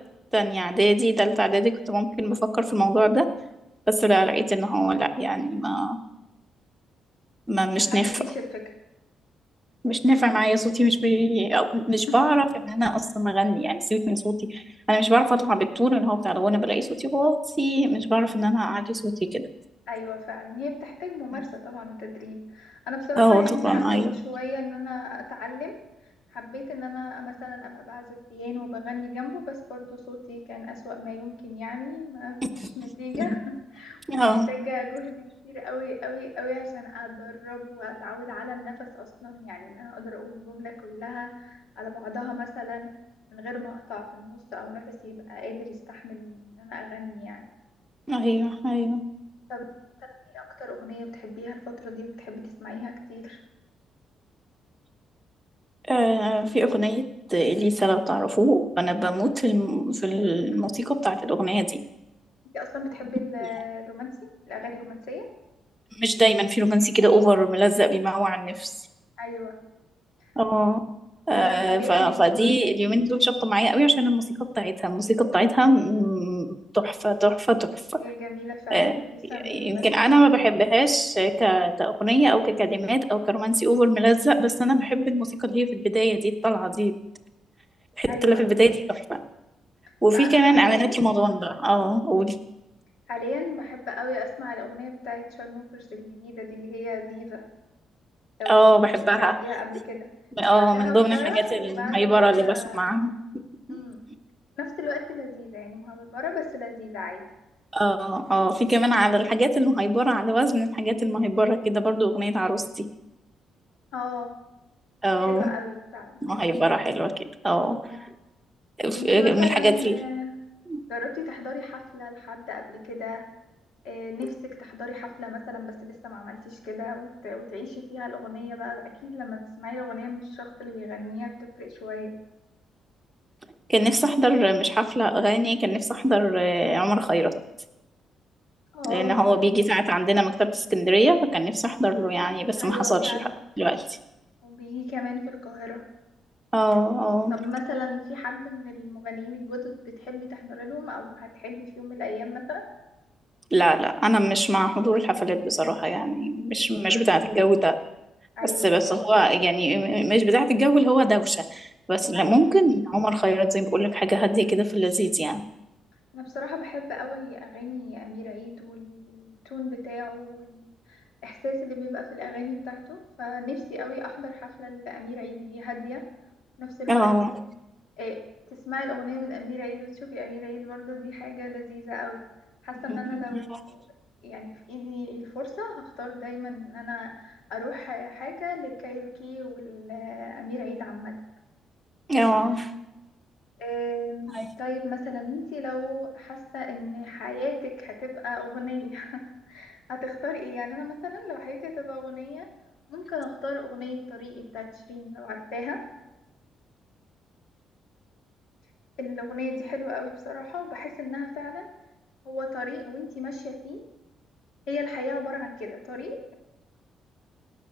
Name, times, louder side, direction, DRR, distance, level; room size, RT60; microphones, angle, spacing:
voice 1, 0.3-3.3 3.9-6.0 7.5-8.1 9.8-19.4 21.3-21.4 23.2-24.1 33.1-33.3 34.1-34.5 48.1-49.0 55.9-61.8 65.9-68.7 70.4-70.8 71.3-74.2 74.6-78.0 78.7-78.9 79.4-86.9 88.0-89.2 90.0-92.3 98.5-99.3 100.4-103.1 103.7-103.8 107.7-112.9 115.0-115.5 116.2-118.1 118.8-120.0 120.7-120.8 133.7-137.3 138.8-143.2 143.6-144.0 146.5-147.3 153.5-157.8 158.4-165.4 176.9-177.3 182.9-183.6 192.1-192.7 194.3-194.5, right 1 dB, 10° right, 4 dB, 1.3 m, -22 dB
voice 2, 7.8-8.6 12.1-12.2 19.9-25.8 26.3-42.9 43.3-47.4 49.5-49.6 50.0-50.1 50.3-53.4 60.3-60.4 62.5-65.3 69.2-69.5 70.2-70.3 71.3-72.3 77.9-80.4 88.1-88.4 90.1-91.0 93.1-97.4 98.4-98.5 99.1-100.1 100.6-103.1 103.7-104.0 104.6-107.2 113.9-114.3 115.2-116.8 117.9-118.1 118.8-120.3 120.9-123.2 123.8-132.1 138.7-139.2 142.6-143.3 144.4-145.8 147.3-152.7 156.8-157.1 158.4-158.7 162.1-162.4 166.1-176.0 176.6-177.1 178.0-178.2 178.5-182.2 182.6-183.8 184.2-191.1 193.6-202.5 202.9-205.8 209.0-211.7 212.2-213.8 214.7-216.3, left 3 dB, 80° left, 3 dB, 2.4 m, -35 dB
17.0 x 6.5 x 7.0 m, 0.94 s
cardioid pair, 90°, 0 cm